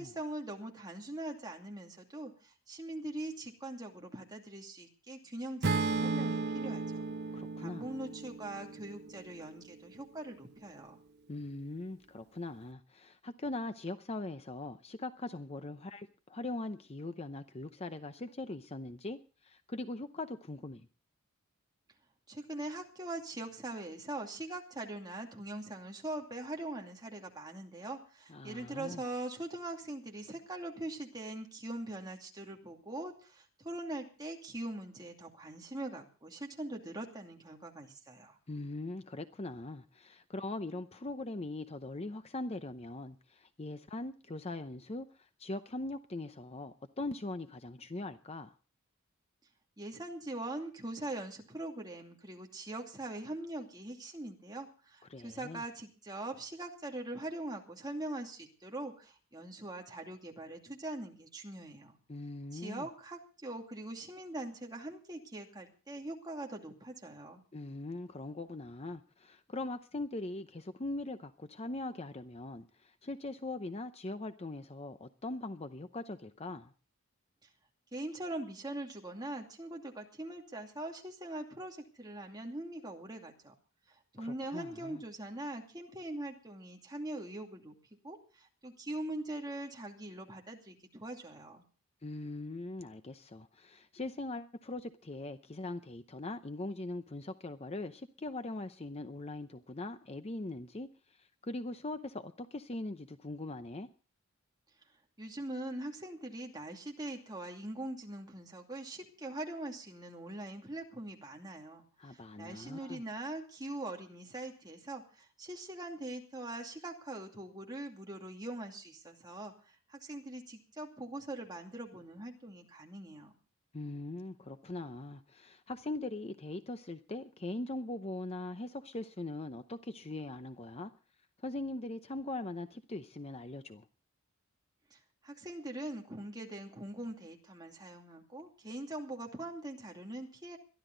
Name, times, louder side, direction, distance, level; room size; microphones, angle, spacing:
voice 1, 0.0-7.0 7.6-11.0 22.3-38.4 49.8-62.0 62.5-67.4 77.9-83.5 83.9-87.7 88.0-91.6 105.2-123.3 134.9-140.6, right 1 dB, 20° right, 2.5 m, -42 dB
Acoustic guitar / Strum, 5.6-9.8, right 3 dB, 50° right, 0.8 m, -35 dB
voice 2, 7.3-8.0 11.3-20.9 28.3-29.0 38.5-48.5 55.1-55.6 62.1-62.9 67.5-76.7 84.2-85.0 92.0-103.9 112.0-113.0 123.7-130.9 131.4-133.9, left 2 dB, 30° left, 0.7 m, -41 dB
22.0 x 13.5 x 3.9 m
head